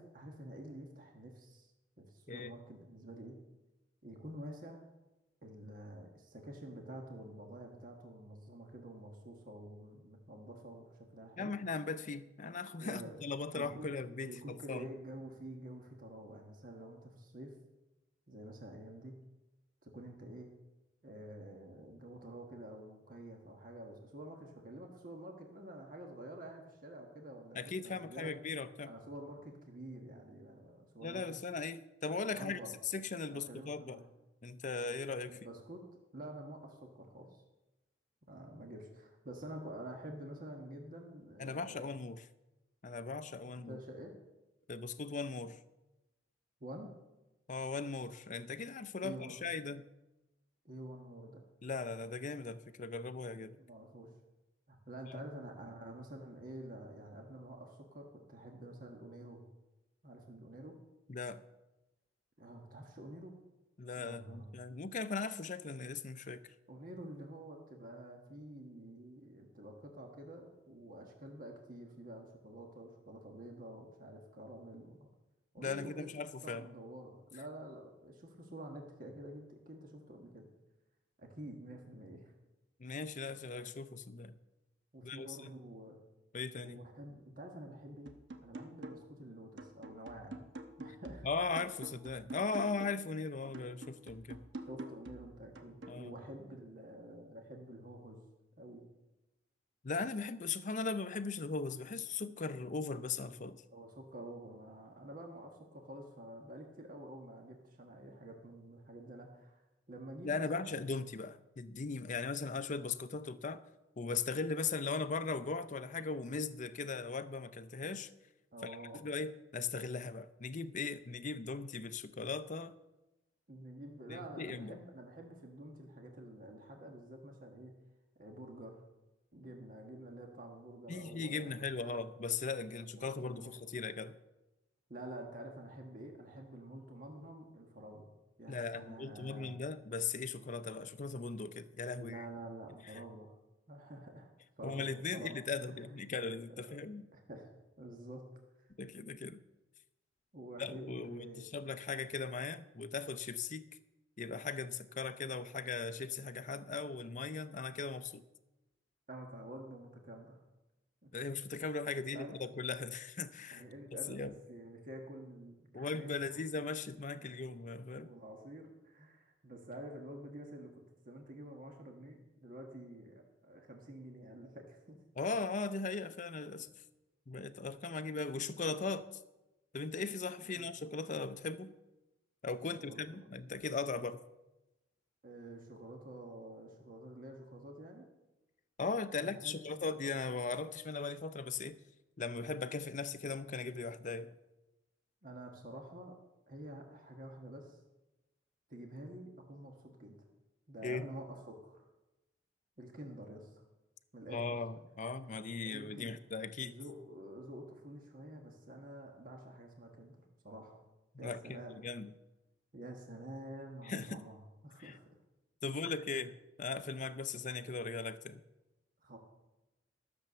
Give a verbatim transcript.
عارف انا ايه اللي يفتح النفس في السوبر ايه. ماركت بالنسبه لي ايه؟ يكون واسع، ال- السكاشن بتاعته والبضائع بتاعته منظمه كده ومرصوصه ومتنضفه وشكلها يا عم حلو. احنا هنبات فيه، انا اخد آخد طلبات اروح كلها في ويكون بيتي ويكون كده خلصان. ايه، جو فيه جو فيه تروق. يعني مثلا لو انت في الصيف زي مثلا الايام دي، تكون انت ايه، آه، جو تروق كده او مكيف او حاجه. بس سوبر ماركت مش بكلمك في سوبر ماركت مثلا حاجه صغيره يعني في الشارع او كده ولا اكيد كده، انا فاهمك، حاجه بكلمك كبيره على وبتاع. سوبر ماركت كبير يعني، آه، سوبر لا لا، بس ماركت انا ايه، طب اقول لك حاجه، س- هايبر. سيكشن بكلمك البسكوتات بقى، هايبر. انت ايه رايك فيه؟ بسكوت لا، انا موقف سكر خالص، ما ما اجيبش. بس انا انا احب مثلا جدا، انا بعشق وان مور، آه، انا بعشق وان مور، تعشق ايه؟ بسكوت وان مور. وان. اه وان مور، انت اكيد عارفه اللي هو ايه بتاع وان؟ الشاي ده. ايه وان مور ده؟ لا لا لا، ده جامد على فكره، جربه هيعجبك. ما اعرفوش. لا انت عارف، انا انا مثلا ايه، لا يعني قبل ما اوقف سكر كنت احب مثلا الاونيرو. عارف الاونيرو؟ لا اه ما تعرفش اونيرو؟ يا لا لا، الله. يعني ممكن اكون عارفه شكلا، من الاسم مش فاكر. اونيرو اللي هو بتبقى فيه، بتبقى قطع كده واشكال بقى كتير، في بقى شوكولاته وشوكولاته بيضاء ومش عارف كراميل و... لا انا اونيرو كده مش اسمه عارفه قطع فعلا. مدوره. لا لا لا، شوف له صوره على النت كده كده، كنت كنت شفته قبل كده اكيد مية في المية. ماشي، لا اشوفه صدقني. لا وفي بس برضو. ايه تاني؟ وبحب، انت عارف انا بحب ايه؟ انا بحب بسكوت اللوتس او نواعم. اه عارفه صدقني، اه اه عارفه نيرو، اه شفته قبل كده. شفت اونيرو انت اكيد. اه وبحب ال بحب الهوهوز قوي. لا انا بحب، سبحان الله ما بحبش الهوبس، بحس سكر اوفر بس على الفاضي. هو سكر اوفر. انا أنا بقى موقف سكر خالص، فبقالي كتير قوي قوي ما جبتش انا اي حاجات من الحاجات دي. انا لما اجيب لا انا بعشق مثلا. دومتي بقى، اديني يعني مثلا اه شويه بسكوتات وبتاع، وبستغل مثلا لو انا بره وجوعت ولا حاجه ومزد كده وجبه ما اكلتهاش، فلما اه. تبقى ايه نستغلها بقى، نجيب ايه، نجيب دومتي بالشوكولاته، نجيب. لا انا أنا ننتقم بقى. بحب انا بحب في الدومتي الحاجات ال- الحادقه بالذات، مثلا ايه، آه، برجر، جبنه جبنه اللي هي بطعم برجر في في او جبنه آه، حلوه اه، بس لا الشوكولاته برضو في خطيره يا جدع. لا لا، انت عارف انا احب ايه؟ انا احب المولتو ماجنوم الفراوله. يا لا لا انا قلت مجرم سلام. ده، بس ايه شوكولاته بقى، شوكولاته بندق كده يا لا لهوي. لا لا، فراوله. هما فراوله الاثنين قله بصراحه. ادب يعني كانوا، انت فاهم. بالظبط. ده كده كده. لا واحب. و- وتشرب لك حاجه كده معايا وتاخد شيبسيك، يبقى حاجه مسكره كده وحاجه شيبسي حاجه حادقه والميه، انا كده مبسوط. انا وجبه متكامله. هي مش متكامله حاجه، دي قله ادب لا كلها. هي قله بس ادب، بس يعني بتاكل وجبه حاجات لذيذه مشيت معاك اليوم، فاهم. والعصير. بس عارف الوجبه دي مثلا اللي كنت زمان تجيبها ب عشرة جنيه، دلوقتي خمسين جنيه اقل حاجه. اه اه دي حقيقه فعلا للاسف، بقت ارقام عجيبه أوي. والشوكولاتات، طب انت ايه في صح في نوع شوكولاته بتحبه او كنت شوكولاته. بتحبه، انت اكيد قاطع برضه. آه، شوكولاته. الشوكولاتات اللي هي شوكولاتات يعني. اه انت قلقت بحب. الشوكولاتات دي، انا ما قربتش منها بقالي فتره، بس ايه لما بحب اكافئ نفسي كده ممكن اجيب لي واحده. انا بصراحه هي حاجه واحده بس تجيبها لي اكون مبسوط جدا، ده قبل ايه. ما اوقف سكر. الكندر يا اسطى، من الاخر. اه اه ما دي دي يمكن محتاجة اكيد. ذوق ذوق طفولي شويه، بس انا بعشق حاجه اسمها كندر بصراحه. يا لا كده سلام. جامد. يا سلام على طعمها. طب بقول لك ايه، اقفل معاك بس ثانيه كده وارجع لك تاني.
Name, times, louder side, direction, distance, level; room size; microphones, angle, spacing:
voice 1, 0.0-1.7 2.0-3.4 4.0-4.9 5.4-11.5 12.8-13.1 13.5-17.6 18.3-19.1 19.8-20.5 21.0-28.3 28.9-31.2 32.3-32.8 33.3-34.1 35.3-35.8 36.1-37.3 38.3-41.9 43.6-44.1 46.6-46.9 49.0-49.4 50.6-51.4 53.5-54.1 54.7-59.4 60.0-60.8 62.4-63.4 63.9-64.5 66.7-75.1 75.5-76.1 76.4-80.5 81.2-82.3 84.9-86.0 86.6-88.1 88.4-90.5 90.8-91.3 94.7-98.2 98.6-98.8 103.7-109.6 109.9-110.8 118.5-119.0 123.5-127.7 128.2-128.8 129.3-132.0 133.2-133.5 134.9-138.1 138.4-139.6 142.0-143.4 143.7-144.3 144.6-145.3 145.6-145.8 146.2-146.8 147.1-147.5 147.8-148.2 148.6-148.7 150.3-151.5 159.1-160.4 161.0-161.1 161.9-162.4 163.5-166.7 167.1-167.2 168.0-170.7 171.0-175.0 180.4-180.7 182.6-183.3 185.2-188.1 189.1-190.0 195.2-196.1 196.5-197.8 198.7-200.2 200.7-201.9 202.8-203.6 204.1-204.6 205.6-206.2 206.6-210.2 210.4-210.8 211.2-211.8 212.7-215.0 215.7-215.9 219.0-219.2, right 1 dB, 50° right, 1.6 m, -49 dB
voice 2, 11.4-14.9 27.5-28.9 31.0-34.0 34.4-35.4 41.4-42.3 42.8-43.8 44.7-45.6 47.5-49.9 51.6-53.6 61.1-61.4 63.8-66.4 75.6-76.7 82.8-84.4 85.0-85.4 86.3-86.8 91.2-94.4 95.9-96.1 99.8-103.6 110.2-113.6 114.0-118.1 118.6-118.8 119.0-122.7 124.1-124.8 130.9-134.2 138.5-142.2 144.6-147.1 148.8-149.4 150.6-153.7 154.2-158.2 161.1-163.6 164.1-164.3 165.7-168.1 175.2-176.7 177.3-179.2 179.7-181.7 182.4-184.2 188.8-191.8 192.2-194.3 200.8-201.1 204.3-206.7 211.1-212.1 213.8-214.2 214.8-214.9 215.6-218.4, left 4 dB, 40° left, 0.5 m, -39 dB
sound 1, 88.1-89.2 89.6-93.1 93.5-96.1, right 2 dB, 70° right, 1.1 m, -48 dB
13.5 x 7.0 x 6.8 m
head